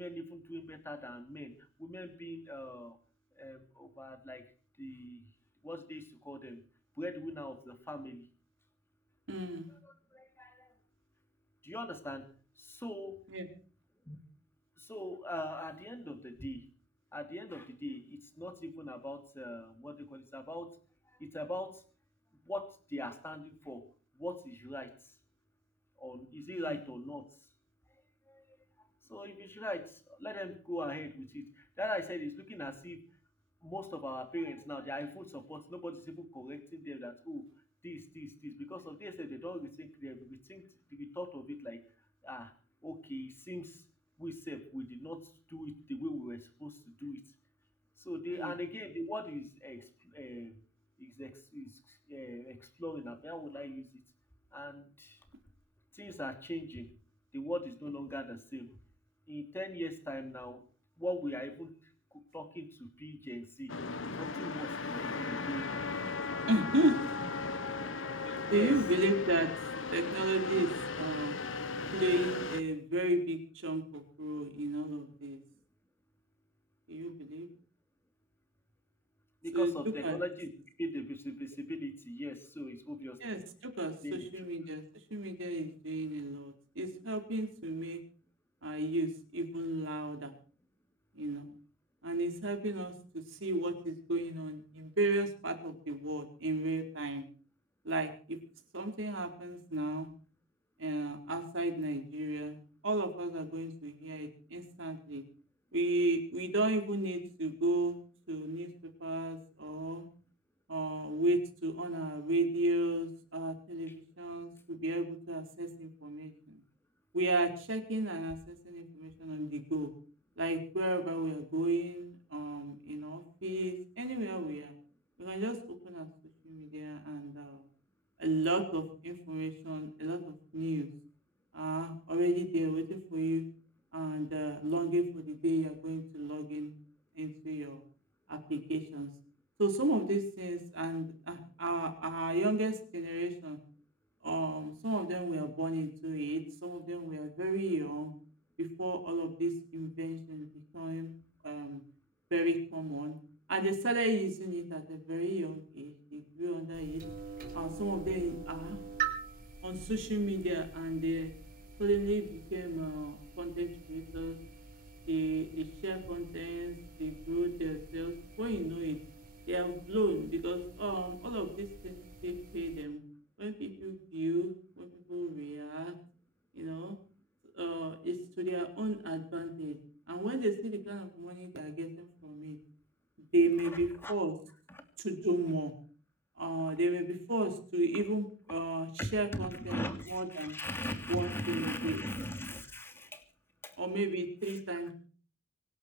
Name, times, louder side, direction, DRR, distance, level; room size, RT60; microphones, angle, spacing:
voice 1, 0.0-1.5 1.8-3.0 3.4-4.4 4.8-5.3 5.6-6.6 7.0-8.2 10.1-10.7 11.6-12.3 12.6-13.2 14.0-14.2 14.8-16.7 17.1-20.7 21.1-21.8 22.4-23.8 24.1-25.1 26.0-27.2 28.3-28.4 29.1-33.0 33.6-37.5 37.8-41.8 42.2-42.5 42.8-43.8 44.2-47.2 48.0-50.6 51.0-54.0 54.5-55.2 55.9-56.9 57.3-58.7 59.3-60.6 61.0-61.7 62.1-63.7 64.2-65.8 66.9-67.1 68.5-68.8 79.4-80.5 80.8-83.4 84.0-84.3 113.9-114.0 184.0-184.1 184.7-184.8 189.0-193.2 193.6-193.8 194.4-194.6, left 1 dB, 10° left, 7 dB, 3.1 m, -41 dB
voice 2, 9.3-9.8 13.3-13.5 26.5-26.8 48.3-48.5 66.5-67.0 68.3-69.5 69.9-70.7 71.0-71.4 71.9-75.4 76.9-77.5 79.5-79.7 80.0-80.2 83.2-84.8 85.1-88.0 88.6-90.3 91.1-91.5 92.0-92.9 93.4-97.3 97.8-98.4 98.7-100.1 100.8-102.6 102.8-105.2 105.7-108.0 108.3-108.7 109.0-110.1 110.7-116.6 117.1-119.9 120.4-124.7 125.2-125.6 125.8-126.1 126.4-127.6 128.2-130.9 131.5-133.4 133.9-136.7 137.1-137.8 138.3-139.1 139.6-143.6 144.2-148.1 148.6-150.5 150.7-151.2 151.4-151.8 152.3-153.2 153.5-157.0 157.5-158.8 159.6-161.3 161.8-164.4 165.1-169.0 169.5-173.0 173.4-176.0 176.5-177.0 177.5-179.8 180.1-182.6 183.3-184.3 185.0-185.7 186.4-190.5 191.1-192.0 193.8-194.9, right 1 dB, 85° right, 4 dB, 4.5 m, -34 dB
sound 1, 63.7-72.6, left 3 dB, 85° left, 1.6 m, -37 dB
sound 2, 156.7-172.8, right 6 dB, 45° right, 4.6 m, -45 dB
25.0 x 11.5 x 4.7 m, 0.40 s
head